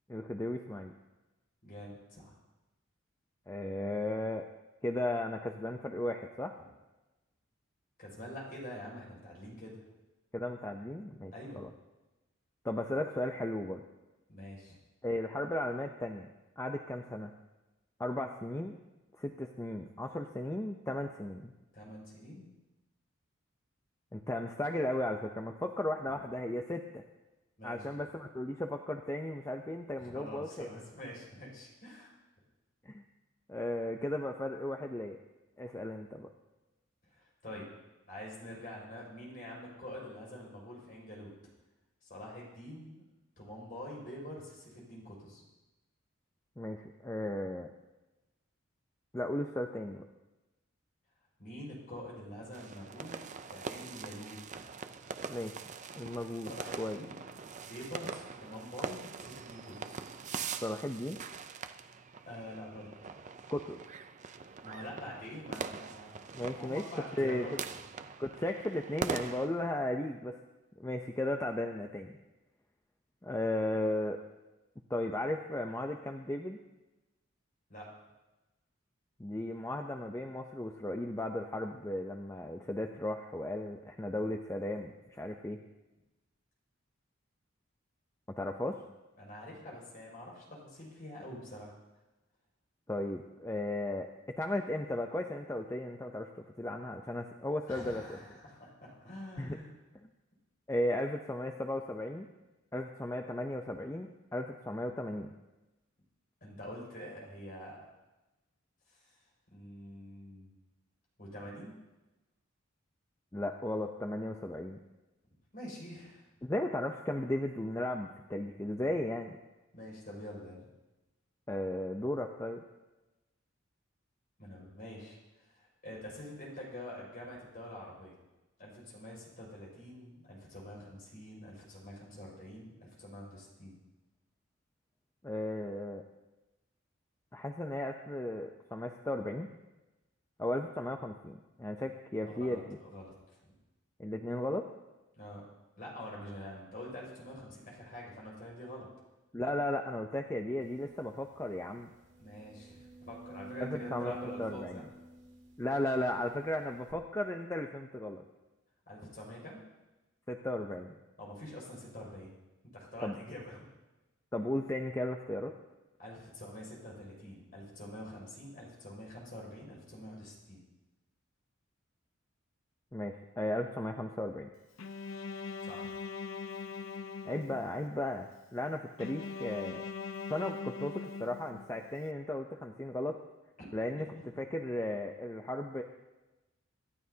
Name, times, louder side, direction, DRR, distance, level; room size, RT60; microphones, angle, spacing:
voice 1, 0.1-0.9 3.5-4.5 4.8-6.6 10.3-11.7 12.6-13.8 15.0-16.3 16.6-17.3 18.0-18.8 19.2-21.5 24.1-27.0 27.6-30.7 32.9-33.0 33.5-35.2 35.6-36.3 46.6-47.7 49.1-50.0 55.3-55.6 56.0-56.5 56.8-57.0 60.6-61.2 63.5-63.8 66.3-66.8 67.2-67.5 68.2-70.4 70.8-72.1 73.2-74.2 74.9-76.6 79.2-85.6 88.4-88.8 92.9-96.3 96.6-98.2 99.4-99.6 100.7-102.3 102.7-105.3 113.3-114.8 116.4-119.4 121.5-122.6 135.2-136.0 137.3-139.5 140.4-142.6 144.0-144.7 149.3-151.9 153.6-154.1 154.4-154.8 155.6-158.2 160.3-160.9 163.0-163.2 164.3-165.5 172.9-174.5 177.2-179.8 180.3-183.2 183.7-184.1 184.4-185.8, left 1 dB, 15° left, 3 dB, 0.6 m, -35 dB
voice 2, 1.6-2.4 8.0-9.9 11.3-11.6 14.3-14.8 21.7-22.5 26.1-26.2 27.6-28.0 30.0-32.1 37.1-37.7 38.1-41.3 42.0-43.0 43.4-45.4 51.4-54.6 56.4-57.3 57.6-60.0 62.3-63.1 64.6-67.8 77.7-77.9 89.2-91.7 97.7-99.7 106.4-107.9 108.9-109.2 109.5-110.5 111.2-111.7 115.5-116.3 119.7-120.7 124.4-128.2 128.6-133.8 142.2-143.6 145.2-145.4 145.8-148.9 152.2-154.9 158.9-159.6 161.2-162.3 162.7-163.6 166.0-170.6 175.6-175.9 183.6-183.7 184.0-184.2, left 1 dB, 45° left, -3 dB, 5.8 m, -46 dB
sound 1, 52.5-69.5, right 5 dB, 35° right, 0.6 m, -43 dB
sound 2, 150.9-151.0 151.4-151.5 152.0-156.2 156.9-157.0, right 2 dB, 60° right, 2.4 m, -48 dB
Bowed string instrument, 174.8-178.0 179.0-181.9, left 5 dB, 90° left, 0.7 m, -41 dB
27.0 x 12.5 x 2.8 m, 1.0 s
head